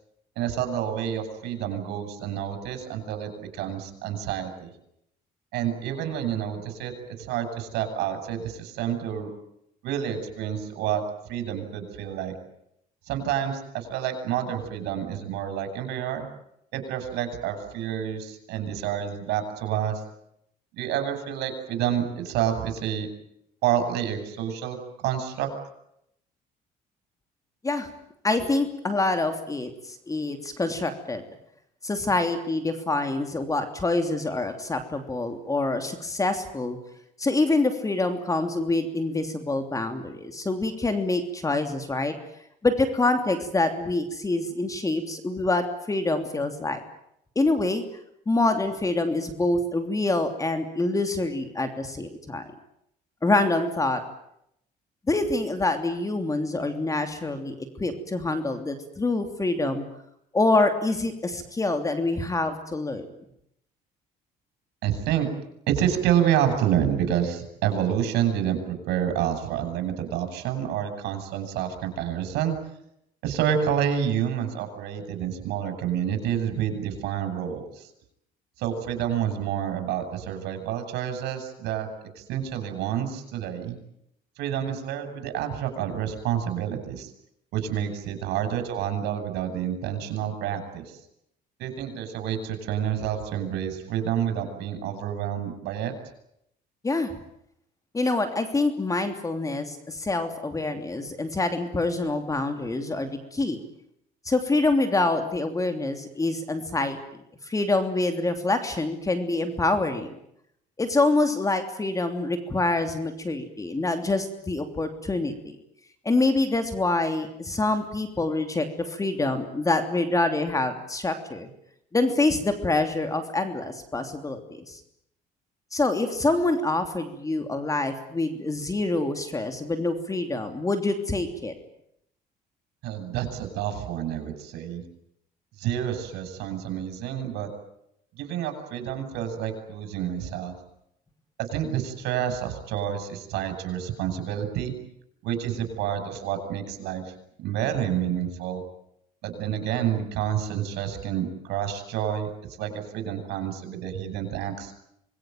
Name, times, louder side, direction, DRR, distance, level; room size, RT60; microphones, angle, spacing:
voice 1, 0.4-4.7 5.5-9.3 9.8-11.0 11.3-12.3 13.1-16.2 16.7-20.0 20.7-23.1 23.6-25.5 64.8-65.3 65.7-72.6 73.2-77.9 78.6-81.9 82.2-83.8 84.4-87.1 87.5-91.0 91.6-95.9 132.8-134.8 135.6-137.5 138.2-140.5 141.4-144.7 145.2-147.1 147.4-148.6 149.2-152.3 152.6-154.7, right 9 dB, 85° right, 6 dB, 7.0 m, -28 dB
voice 2, 28.2-31.2 31.8-36.8 37.2-42.1 42.6-46.8 47.3-47.8 48.3-52.5 53.2-54.0 55.1-59.8 60.3-63.1 96.8-97.2 97.9-103.6 104.2-107.0 107.4-110.1 110.8-115.5 116.0-121.5 121.9-124.8 125.7-131.5, left 2 dB, 20° left, 7 dB, 3.1 m, -26 dB
26.5 x 21.5 x 9.3 m, 0.77 s
cardioid pair, 110°, 17 cm